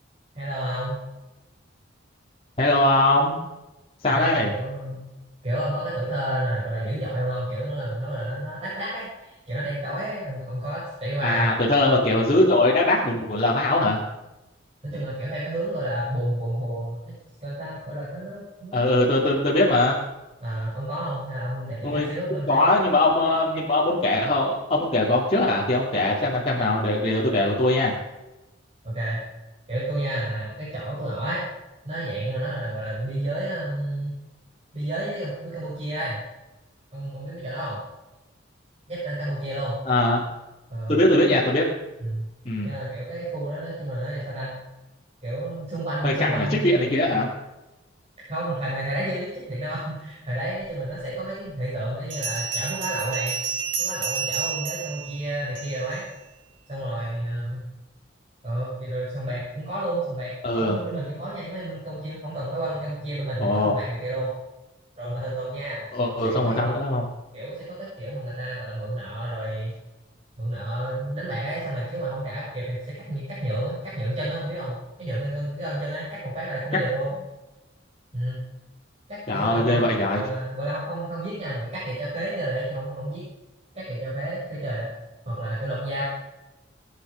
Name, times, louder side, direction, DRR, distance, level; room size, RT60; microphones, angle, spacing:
voice 1, 0.3-1.0 4.1-5.1 5.4-11.5 14.8-17.0 17.4-18.8 20.4-22.7 28.8-29.2 29.7-31.4 31.8-34.2 34.7-36.2 36.9-37.8 38.9-39.8 40.7-41.0 42.0-42.2 42.6-44.6 45.2-47.1 48.3-53.4 53.8-56.0 56.7-57.6 58.4-64.3 65.0-65.9 66.2-66.7 67.3-69.7 70.4-77.1 78.1-78.4 79.1-83.2 83.7-84.9 85.3-86.0, right 1 dB, 35° right, -9 dB, 7.0 m, -30 dB
voice 2, 2.6-3.4 4.0-4.5 11.2-14.0 18.7-20.0 21.8-22.0 22.5-27.9 39.9-40.2 40.9-41.6 42.4-42.7 46.0-47.3 60.4-60.8 63.4-63.7 65.9-67.1 79.3-80.2, left 1 dB, 30° left, -7 dB, 2.9 m, -21 dB
Bell, 52.1-56.0, right 6 dB, 90° right, 6.0 m, -30 dB
19.5 x 10.0 x 5.2 m, 1.0 s
head